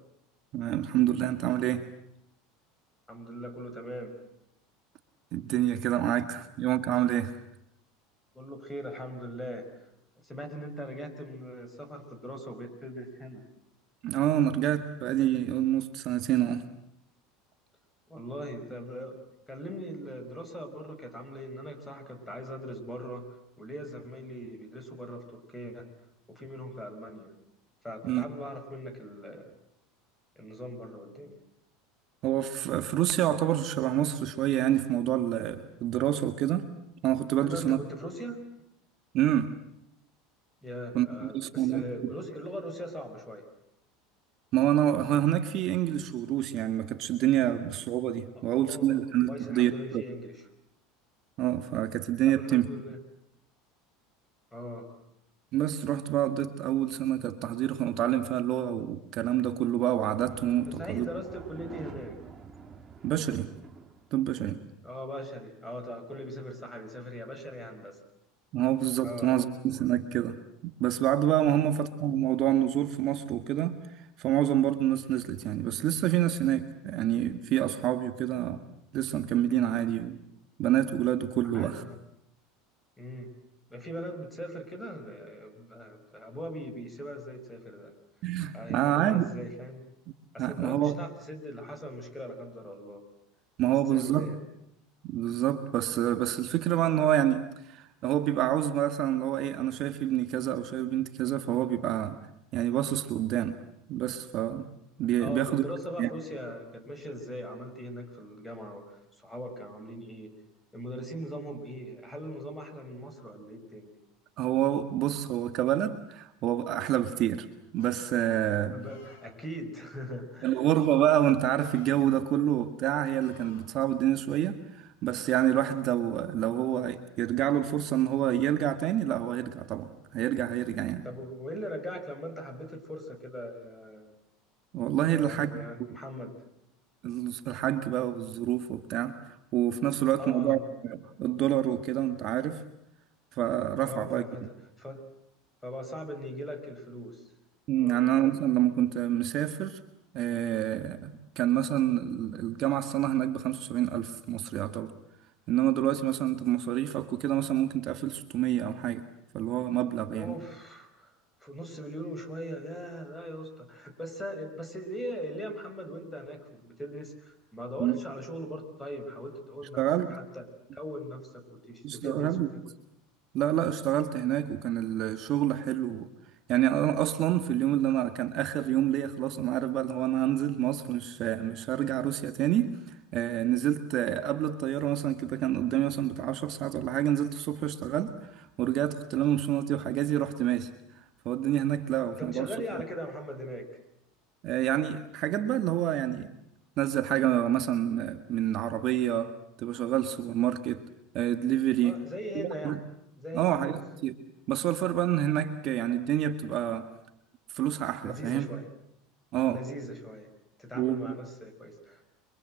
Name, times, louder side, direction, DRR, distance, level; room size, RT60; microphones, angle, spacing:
voice 1, 0.5-1.9 5.3-7.4 14.0-16.7 28.0-28.3 32.2-36.7 37.0-37.8 39.1-39.5 40.9-42.1 44.5-50.0 51.4-52.7 55.5-61.1 63.0-63.5 64.1-64.6 68.5-78.7 78.9-80.2 80.6-81.8 88.2-89.3 90.4-90.9 93.6-94.3 95.0-102.2 102.5-103.6 103.9-104.7 105.0-105.6 106.0-106.1 114.4-117.5 117.7-118.8 120.4-131.0 134.7-135.5 135.8-136.0 137.0-142.6 143.3-144.3 147.7-149.8 150.1-154.9 155.5-159.0 159.3-160.4 167.8-168.0 169.8-170.1 171.8-172.5 173.3-176.1 176.5-190.7 191.3-192.5 194.4-196.3 196.8-200.8 201.1-202.0 202.4-202.8 203.3-204.2 204.5-206.9 207.5-208.5 209.3-209.6 210.8-211.1, right 12 dB, 50° right, 8 dB, 1.7 m, -28 dB
voice 2, 3.1-4.1 8.3-9.7 10.2-13.4 18.1-19.2 19.5-23.3 23.6-25.9 26.3-27.3 27.8-29.5 30.4-31.4 37.4-38.4 40.6-43.5 48.3-50.4 52.3-53.0 54.5-55.0 60.7-62.2 64.8-68.0 69.0-69.4 81.5-82.0 83.0-83.3 83.7-87.9 88.5-89.8 90.3-93.0 93.7-94.4 105.2-110.3 110.7-114.0 118.7-120.7 131.0-134.1 135.0-136.3 140.1-140.6 143.8-145.0 145.6-147.2 147.8-148.1 160.1-161.1 161.4-169.8 170.1-170.5 170.7-172.6 192.2-193.7 201.8-202.8 203.2-203.8 208.0-208.7 209.4-210.3 210.6-212.0, equal, 10° left, 8 dB, 5.7 m, -40 dB
sound 1, 60.2-64.7, right 6 dB, 25° right, 2.8 m, -48 dB
sound 2, 117.8-118.2 118.7-119.4 120.5-121.1 121.6-122.5 123.2-123.7 125.0-125.5, left 6 dB, 75° left, 5.8 m, -55 dB
29.5 x 24.0 x 7.8 m, 0.76 s
supercardioid pair, 115°, 0 cm